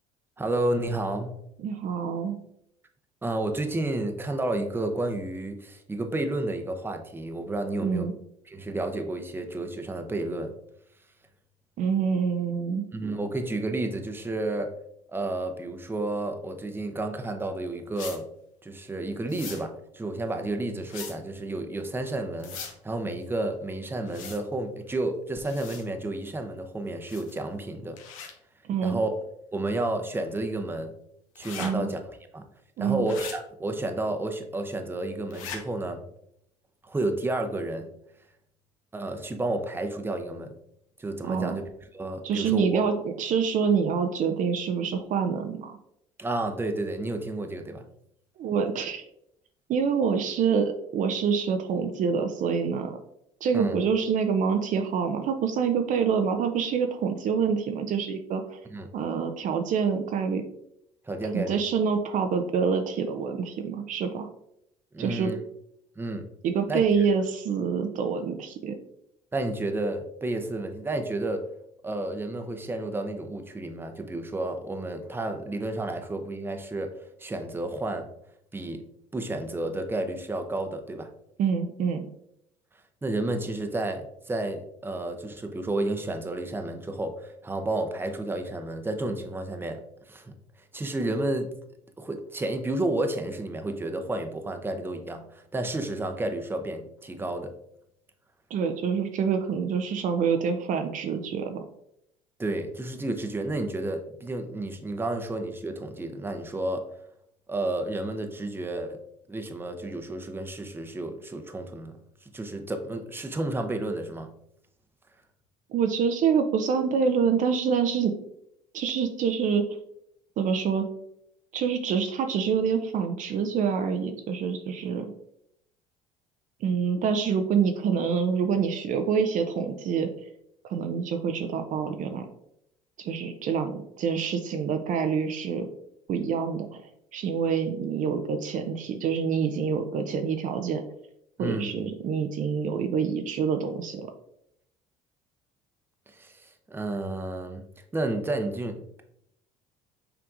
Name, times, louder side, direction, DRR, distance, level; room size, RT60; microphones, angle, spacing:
voice 1, 0.4-1.3 3.2-8.1 8.5-10.5 12.9-14.7 15.1-18.3 18.6-28.0 28.8-29.2 29.5-30.9 31.4-32.0 32.3-32.5 32.8-36.0 36.8-37.9 38.9-40.5 41.0-42.8 46.2-47.8 53.5-53.8 58.7-58.9 61.0-61.6 64.9-65.4 66.0-66.2 66.7-67.1 69.3-71.4 71.8-76.9 77.2-78.1 78.5-78.8 79.1-81.1 83.0-89.8 90.1-90.3 90.7-91.5 92.0-97.5 102.4-106.9 107.5-109.0 109.3-114.3 141.4-141.7 146.1-147.6 147.9-149.0, right 2 dB, 15° right, 6 dB, 0.7 m, -31 dB
voice 2, 1.6-2.4 7.8-8.1 11.8-12.9 28.7-29.0 31.6-31.9 32.8-33.1 41.2-41.6 42.2-45.8 48.4-49.0 49.7-53.0 53.4-58.6 58.9-60.4 61.3-64.3 65.0-65.3 66.4-68.8 81.4-82.1 98.5-101.6 115.7-118.1 118.7-119.6 120.4-120.9 121.5-125.1 126.6-130.1 130.7-132.3 133.0-135.7 136.1-136.8 137.1-140.8 141.4-144.1, right 6 dB, 50° right, 6 dB, 0.6 m, -26 dB
sound 1, 17.9-18.2 19.3-19.6 20.9-21.1 22.4-22.7 24.1-24.4 25.4-25.8 27.1-27.4 28.0-28.3 31.3-31.7 33.1-33.3 35.3-35.6, left 6 dB, 85° left, 0.8 m, -39 dB
5.8 x 3.5 x 2.5 m, 0.75 s
hypercardioid pair, 65°, 17 cm